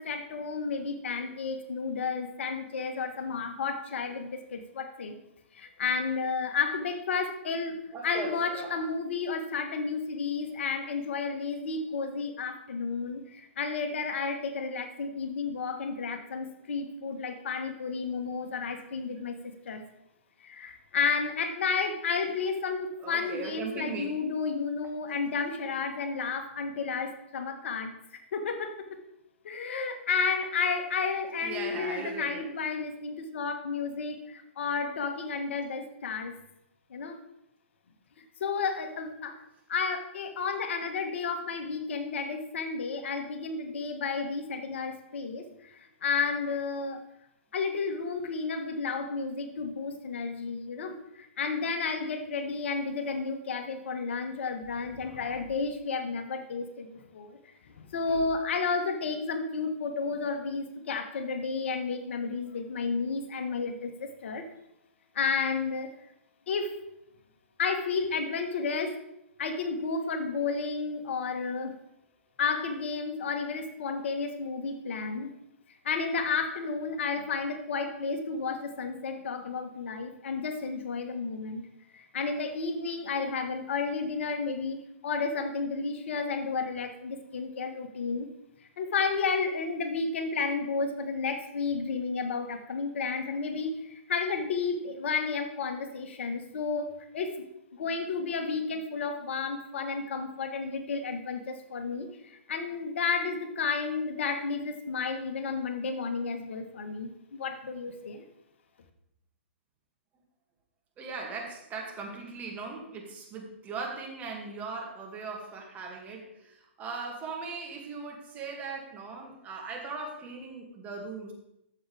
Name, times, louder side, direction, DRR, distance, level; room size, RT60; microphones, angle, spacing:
voice 1, 0.0-5.1 5.5-7.8 8.0-19.8 20.4-29.0 29.4-36.3 36.9-37.2 38.4-39.4 39.7-47.0 47.5-57.4 57.7-64.4 65.1-65.9 66.5-66.8 67.6-68.9 69.4-71.7 72.4-75.3 75.8-81.6 81.9-88.3 88.8-97.4 97.7-108.2, left 5 dB, 65° left, 7 dB, 1.3 m, -32 dB
voice 2, 7.9-8.8 23.0-24.2 31.4-32.4 111.0-121.3, right 4 dB, 25° right, 0 dB, 2.3 m, -39 dB
13.5 x 7.0 x 3.5 m, 0.81 s
hypercardioid pair, 125°, 7 cm